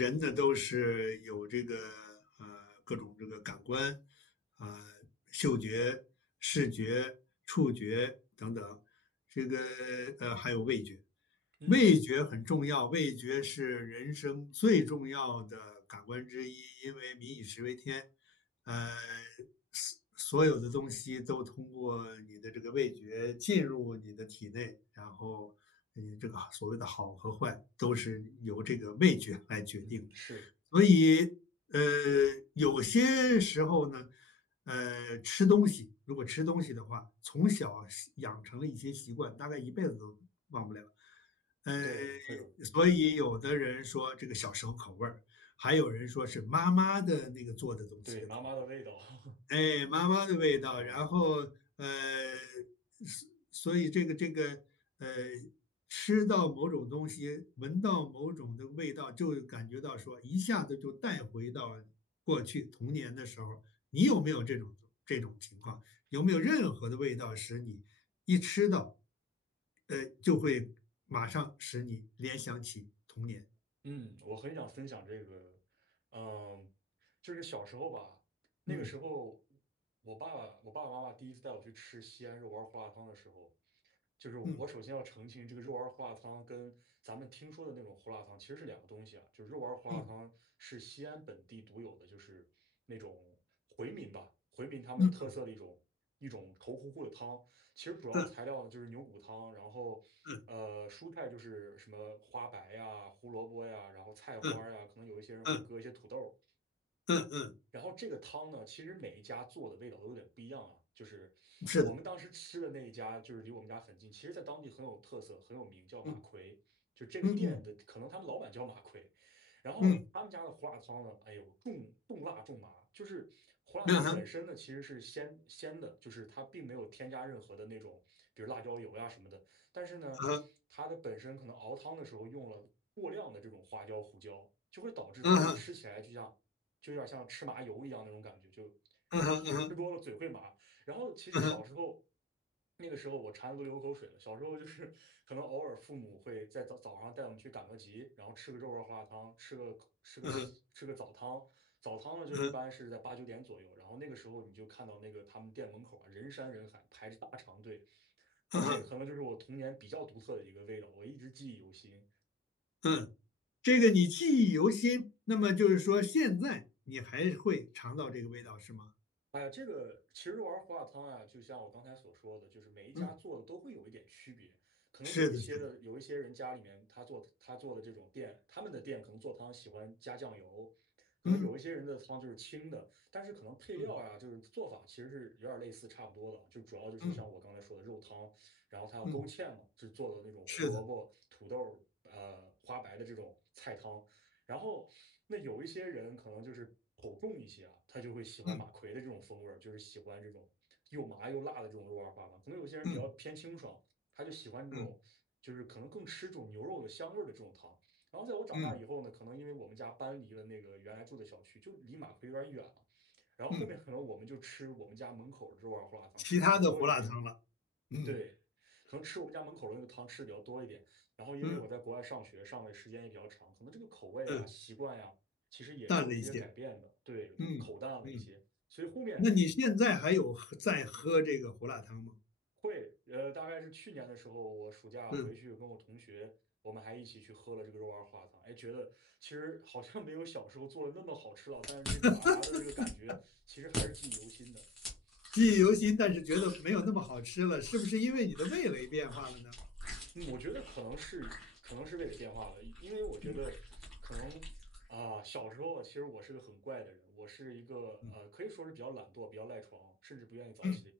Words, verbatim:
人呢都是有这个呃各种这个感官，啊、呃，嗅觉、视觉、触觉等等，这个呃还有味觉，味觉很重要，味觉是人生最重要的感官之一，因为民以食为天，呃，所有的东西都通过你的这个味觉进入你的体内，然后。嗯，这个所谓的好和坏都是由这个味觉来决定的。是，所以呃，有些时候呢，呃，吃东西，如果吃东西的话，从小养成了一些习惯，大概一辈子都忘不了。呃，所以有的人说这个小时候口味儿，还有人说是妈妈的那个做的东西，对，妈妈的味道。哎，妈妈的味道，然后呃，所以这个这个呃。吃到某种东西，闻到某种的味道，就感觉到说一下子就带回到过去童年的时候。你有没有这种这种情况？有没有任何的味道使你一吃到，呃，就会马上使你联想起童年？嗯，我很想分享这个，嗯，就是小时候吧，那个时嗯候我爸爸我爸爸妈妈第一次带我去吃西安肉丸胡辣汤的时候。就是我嗯首先要澄清，这个肉丸胡辣汤跟咱们听说的那种胡辣汤其实是两个东西啊。就是肉丸胡辣嗯汤是西安本地独有的，就是那种回民吧，回民他们特嗯色的一种一种稠乎乎的汤。其实主要的嗯材料呢就是牛骨汤，然后嗯呃蔬菜就是什么花白呀、胡萝卜呀，然后菜花嗯呀，可能有一些人会嗯搁一些土豆。嗯嗯，然后这个汤呢，其实每一家做的味道都有点不一样啊。就是是的，我们当时吃的那一家，就是离我们家很近，其实在当地很有特色，很有名，叫马嗯奎。就这个嗯嗯店的，可能他们老板叫马奎。然后嗯，他们家的胡辣汤呢，哎呦，重重辣重麻，就是胡辣汤本嗯哼身呢其实是鲜鲜的，就是它并没有添加任何的那种，比如辣椒油呀什么的。但是呢，嗯哼它的本身可能熬汤的时候用了过量的这种花椒、胡椒，就会导致汤呢嗯哼吃起来就像就有点像吃麻油一样那种感觉，就嗯哼嗯哼吃多了嘴会麻。然后其实小嗯哼时候，那个时候我馋得都流口水了。小时候就是可能偶尔父母会在早早上带我们去赶个集，然后吃个肉丸胡辣汤，吃个吃个嗯哼吃个早汤。早汤呢就一嗯哼般是在八九点左右，然后那个时候你就看到那个他们店门口啊人山人海排着大长队。那这个可嗯哼能就是我童年比较独特的一个味道，我一直记忆犹新。嗯，这个你记忆犹新，那么就是说现在你还会尝到这个味道是吗？哎呀，这个其实肉丸胡辣汤呀，就像我刚才所说的，就是每一家嗯，做的都会有一点区别。可能有一是的是的，些的，有一些人家里面他做他做的这种店，他们的店可能做汤喜欢加酱油，可能有一嗯些人的汤就是清的，但是可能配料嗯呀，就是做法其实是有点类似差不多的，就主要就是像嗯我刚才说的肉汤，然后它要勾嗯，芡嘛，就是做的那种胡是的，萝卜、土豆、呃花白的这种菜汤。然后那有一些人可能就是口重一些啊，他就会喜欢马嗯奎的这种风味儿，就是喜欢这种又麻又辣的这种肉丸花汤。可能有些人比较嗯偏清爽，他就喜欢这嗯种就是可能更吃这种牛肉的香味儿的这种汤。然后在我长大以嗯后呢，可能因为我们家搬离了那个原来住的小区，就离马奎有点远了。然后后面嗯，可能我们就吃我们家门口的肉丸胡辣汤吃其的比较他的胡多一些。辣汤了，嗯对，可能吃我们家门口的那个汤吃的比较多一点。然后因为我嗯在国外上学，上的时间也比较长，可能这个口味啊、嗯，习惯呀，其实也是有一些改淡了一些，变的。对，就嗯口淡了一嗯。些。所以后面那你现在还有喝在喝这个胡辣汤吗？会，呃，大概是去年的时候，我暑假回嗯，去跟我同学，我们还一起去喝了这个肉丸胡辣汤。哎，觉得其实好像没有小时候做的那么好吃了，但是这个麻的这个感觉，其实还是记忆犹新的。记忆犹新，但是觉得没有那么好吃了，是不是因为你的味蕾变化了呢？嗯，我觉得可能是可能是味蕾变化了，因为我觉嗯得可能啊、小时候啊其实我是个很怪的人，我是一个嗯呃可以说是比较懒惰、比较赖床，甚至不愿意早嗯起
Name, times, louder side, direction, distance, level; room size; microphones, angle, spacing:
voice 1, 0.0-3.9 4.6-4.9 5.3-6.0 6.4-7.1 7.5-8.1 8.4-8.8 9.4-11.0 11.7-18.0 18.7-19.3 19.7-25.5 26.0-30.1 30.7-31.3 31.7-34.0 34.7-40.1 40.5-40.8 41.7-45.1 45.6-48.0 49.5-51.5 51.8-52.6 53.0-53.3 53.5-54.6 55.0-55.5 55.9-61.8 62.3-63.6 63.9-64.7 65.1-65.3 65.6-65.8 66.1-67.8 68.3-68.9 69.9-70.7 71.1-72.7 73.2-73.4 78.7-78.9 84.4-84.6 89.9-90.0 95.0-95.1 98.1-98.3 100.3-100.4 104.4-104.5 105.4-105.6 107.1-107.5 111.6-111.9 116.0-116.2 117.2-117.5 119.8-119.9 123.9-124.2 130.2-130.4 135.2-135.6 139.1-139.7 141.3-141.5 150.2-150.5 152.3-152.5 158.5-158.8 162.8-163.1 163.6-166.6 166.9-168.8 172.9-173.1 175.0-175.4 181.2-181.5 187.0-187.2 189.0-189.2 190.5-190.8 198.5-198.6 202.8-203.0 204.7-204.9 208.5-208.7 213.5-213.6 216.2-217.3 217.9-218.1 221.4-221.6 224.3-224.4 225.9-226.4 227.4-227.6 229.2-232.1 235.1-235.3 242.0-242.9 245.3-249.5 253.2-253.3 260.6-260.8, left 4 dB, 70° left, 0.4 m, -32 dB
voice 2, 29.8-30.5 41.8-42.5 48.0-49.3 50.6-51.1 73.8-75.6 76.1-76.7 77.2-78.2 78.7-79.4 80.0-83.5 84.2-86.7 87.0-90.3 90.6-92.4 92.9-93.3 93.8-95.8 96.2-106.3 107.7-116.5 117.0-130.2 130.7-132.7 133.0-134.5 134.7-136.3 136.8-138.7 139.7-142.0 142.8-149.8 150.0-158.1 158.5-162.0 169.3-174.6 174.9-180.7 181.2-191.1 191.3-191.8 192.0-196.7 197.0-200.5 200.9-203.8 204.2-205.2 205.4-207.7 208.1-212.7 213.0-213.1 213.4-217.1 218.0-218.3 218.6-225.1 225.5-228.4 228.7-229.2 232.6-236.3 236.6-243.1 243.5-244.6 250.0-251.4 251.6-254.4 254.9-260.9, right 3 dB, 55° right, 0.5 m, -46 dB
sound 1, 241.6-242.9 243.6-245.9 246.2-254.9, equal, ahead, 0.6 m, -46 dB
2.2 x 2.2 x 3.0 m
head